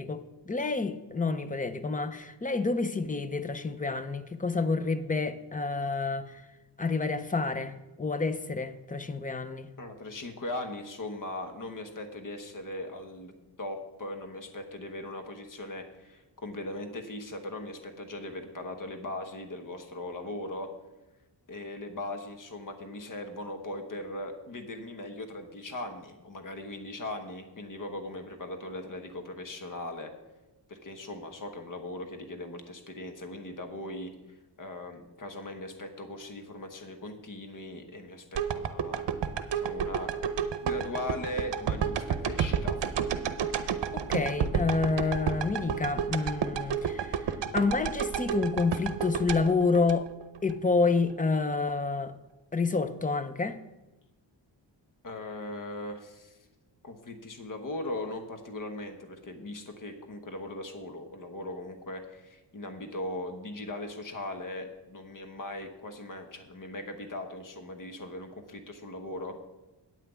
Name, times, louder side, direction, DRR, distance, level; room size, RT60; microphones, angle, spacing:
voice 1, 0.0-6.4 6.8-9.7 43.9-47.2 47.5-50.1 50.4-52.1 52.5-53.6, left 4 dB, 20° left, 10 dB, 0.5 m, -29 dB
voice 2, 9.8-13.3 13.6-20.7 21.5-30.1 30.7-39.0 39.5-40.1 40.6-42.8 55.0-56.4 56.8-69.4, left 1 dB, 45° left, 6 dB, 1.2 m, -39 dB
sound 1, 38.3-50.5 51.0-51.1, right 7 dB, 70° right, 0.7 m, -31 dB
9.3 x 5.8 x 8.1 m, 1.1 s
wide cardioid pair, 145°, 45 cm